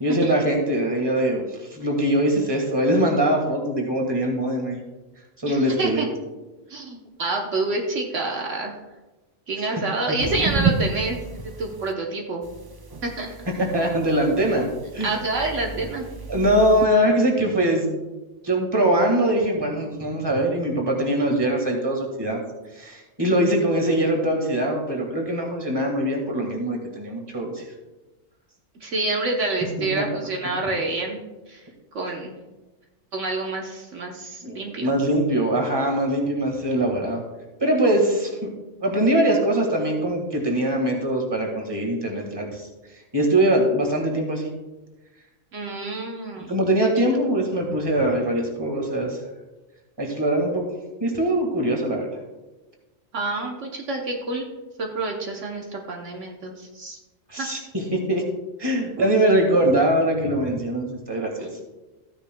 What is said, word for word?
Yo soy la gente, yo de, lo que yo hice es esto. Él les mandaba fotos de cómo tenía el modem ahí. Solo les pedí. Ah, pues chica. Qué engasado. Y ese ya no lo tenés, de tu prototipo. De la antena. Ajá, de la antena. No, me da risa que pues yo probando dije, bueno, vamos a ver. Y mi papá tenía unos hierros ahí todos oxidados. Y lo hice con ese hierro todo oxidado, pero creo que no funcionaba muy bien por lo mismo de que tenía mucho óxido. Sí, hombre, tal vez te hubiera funcionado re bien con, con algo más, más limpio. Más limpio, ajá, más limpio y más elaborado. Pero pues aprendí varias cosas también, como que tenía métodos para conseguir internet gratis. Y estuve bastante tiempo así. Mm. Como tenía tiempo, pues me puse a ver varias cosas, a explorar un poco. Y estuvo curioso, la verdad. Ah, pues chica, qué cool. Fue provechosa nuestra pandemia, entonces. Sí, ya ni me recordaba ahora que lo mencionas, está gracioso.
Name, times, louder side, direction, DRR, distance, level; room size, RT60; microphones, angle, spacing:
voice 1, 0.0-4.8 5.4-6.0 13.6-15.1 16.3-18.0 18.4-22.4 22.7-27.6 29.8-30.0 34.4-37.2 37.6-38.5 38.8-42.7 43.1-44.5 46.4-49.2 50.0-50.6 51.0-52.2 57.3-58.2 58.6-61.5, right 1 dB, 20° right, 1 dB, 1.7 m, -22 dB
voice 2, 5.5-6.1 6.7-8.8 9.5-11.2 11.4-12.4 13.0-13.3 15.0-16.1 28.8-31.2 31.5-31.6 31.9-32.3 33.1-34.9 45.5-46.6 53.1-54.5 54.8-57.0 57.4-57.5 59.0-59.1 61.4-61.5, right 2 dB, 65° right, 1 dB, 1.3 m, -28 dB
sound 1, 10.2-11.9 12.4-16.9, right 5 dB, 40° right, 0.3 m, -30 dB
14.0 x 9.7 x 2.2 m, 1.1 s
omnidirectional pair, 1.4 m